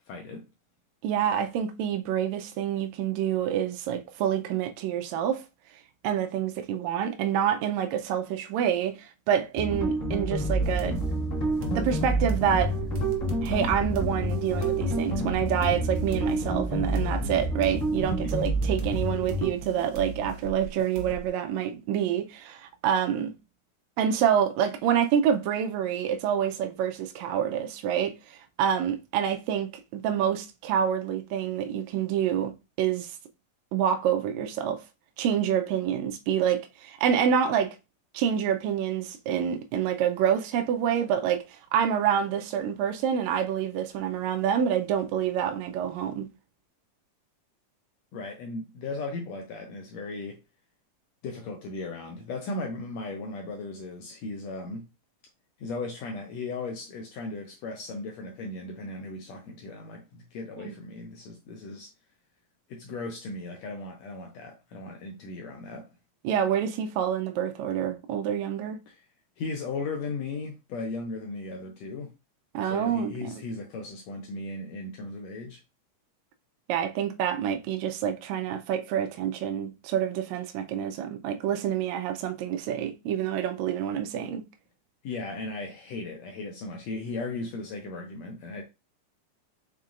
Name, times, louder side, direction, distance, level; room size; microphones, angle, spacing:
voice 1, 0.1-0.4 18.2-18.5 48.1-50.4 51.2-54.9 55.6-61.9 62.7-65.9 68.9-69.0 69.4-72.1 72.7-75.6 85.0-88.6, left 3 dB, 80° left, 1.5 m, -36 dB
voice 2, 1.0-5.4 6.0-11.0 11.7-12.7 13.4-23.3 24.0-32.5 32.8-33.1 33.7-34.8 35.2-37.7 38.1-46.3 60.6-60.7 66.2-68.8 72.5-73.4 76.7-84.4, right 9 dB, 90° right, 1.5 m, -27 dB
sound 1, 9.6-19.5, right 1 dB, 40° left, 1.1 m, -28 dB
sound 2, 10.6-21.3, right 4 dB, 70° right, 1.7 m, -38 dB
5.8 x 3.7 x 2.5 m
omnidirectional pair, 3.9 m